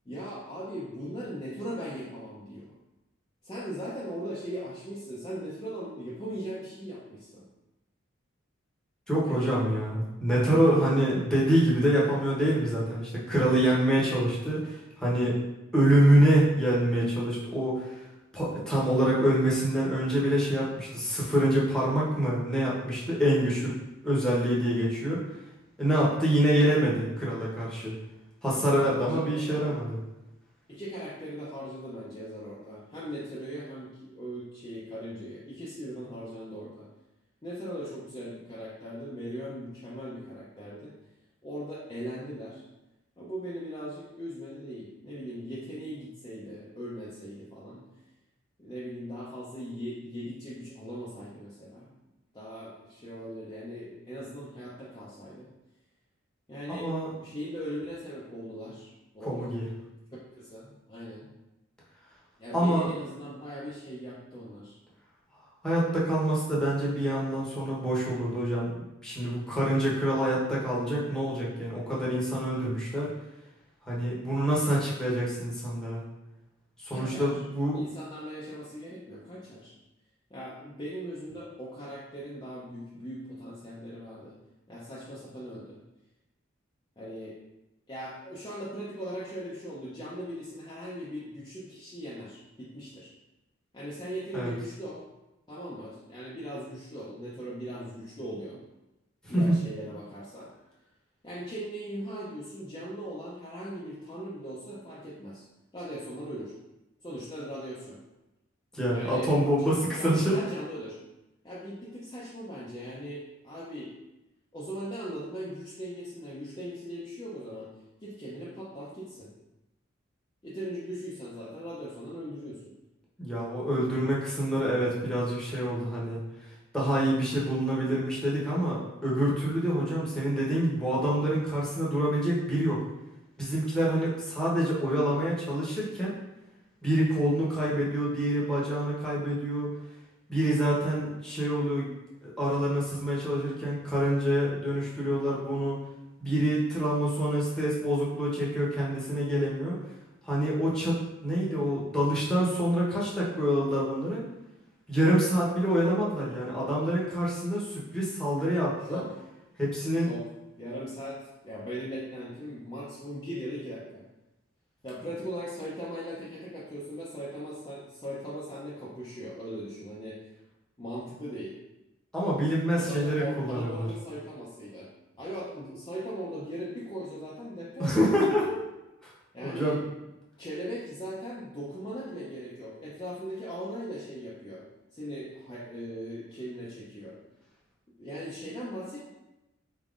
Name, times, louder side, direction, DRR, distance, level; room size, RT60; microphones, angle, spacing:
voice 1, 0.1-2.7 3.4-7.4 9.2-9.6 21.9-22.0 28.6-29.7 30.7-36.9 37.4-40.9 41.4-42.6 43.2-47.8 48.6-51.9 52.3-55.5 56.5-59.6 60.2-61.3 62.4-64.8 76.9-77.4 77.7-79.7 80.3-84.4 84.7-85.8 87.0-87.4 87.9-93.1 93.7-95.1 95.5-98.6 99.3-100.5 101.2-105.4 105.7-106.5 107.0-108.0 108.9-111.0 111.4-113.9 114.5-117.7 118.0-119.3 120.4-122.7 158.8-159.1 160.0-160.3 160.6-164.0 164.8-170.2 170.8-171.5 172.8-174.9 175.2-178.3 179.3-179.9 180.4-184.7 184.9-187.2 188.0-189.0, equal, 20° left, -7 dB, 0.5 m, -39 dB
voice 2, 9.1-15.3 15.7-18.0 18.3-23.7 24.0-25.2 25.8-27.9 28.4-30.0 56.7-57.1 59.3-59.6 62.5-62.9 65.6-68.7 69.0-73.1 73.9-76.0 76.8-77.9 94.3-94.5 99.3-99.5 108.7-110.4 123.2-126.2 126.7-132.8 133.4-136.1 136.8-139.7 140.3-141.9 142.2-145.8 146.2-149.8 150.2-154.2 154.9-159.0 159.6-160.1 172.1-173.9 177.8-178.6 179.0-179.1 179.4-179.8, right 1 dB, 5° left, -7 dB, 1.0 m, -26 dB
4.1 x 3.6 x 2.5 m, 0.96 s
head